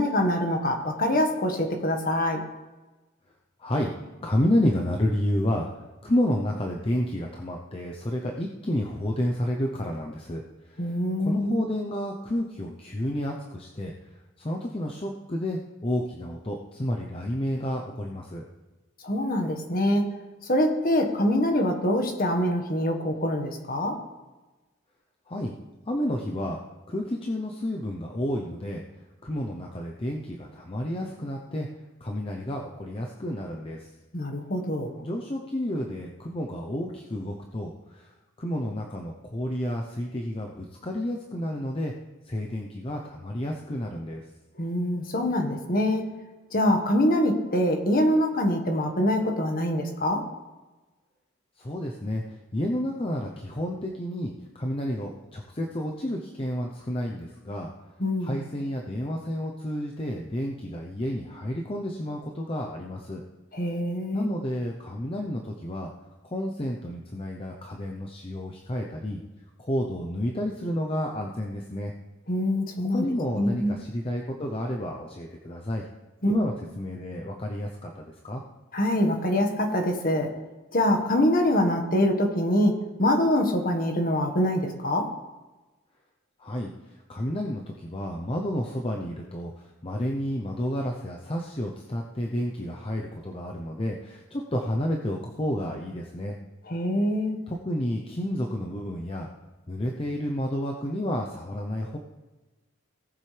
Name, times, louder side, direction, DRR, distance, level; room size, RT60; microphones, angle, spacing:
voice 1, 0.0-2.4 10.8-11.6 19.0-20.1 20.5-24.0 34.1-34.9 44.6-46.0 46.5-50.2 58.0-58.4 63.5-64.3 72.3-73.0 73.3-73.7 76.2-76.4 78.7-80.3 80.7-85.1 96.7-97.4, left 1 dB, 45° left, 4 dB, 1.5 m, -24 dB
voice 2, 3.6-3.9 4.2-5.7 6.0-10.4 10.7-10.9 11.2-13.9 14.4-18.4 25.3-25.5 25.9-26.6 26.9-28.8 29.2-31.7 32.0-33.9 35.0-38.1 38.4-41.9 42.2-44.2 51.6-57.7 58.2-63.2 64.1-65.9 66.2-69.2 69.6-71.9 72.9-75.8 76.2-78.4 86.4-86.7 87.1-96.4 97.5-99.3 99.7-102.0, left 1 dB, 25° left, 0 dB, 0.7 m, -30 dB
18.0 x 7.3 x 3.4 m, 1.2 s
head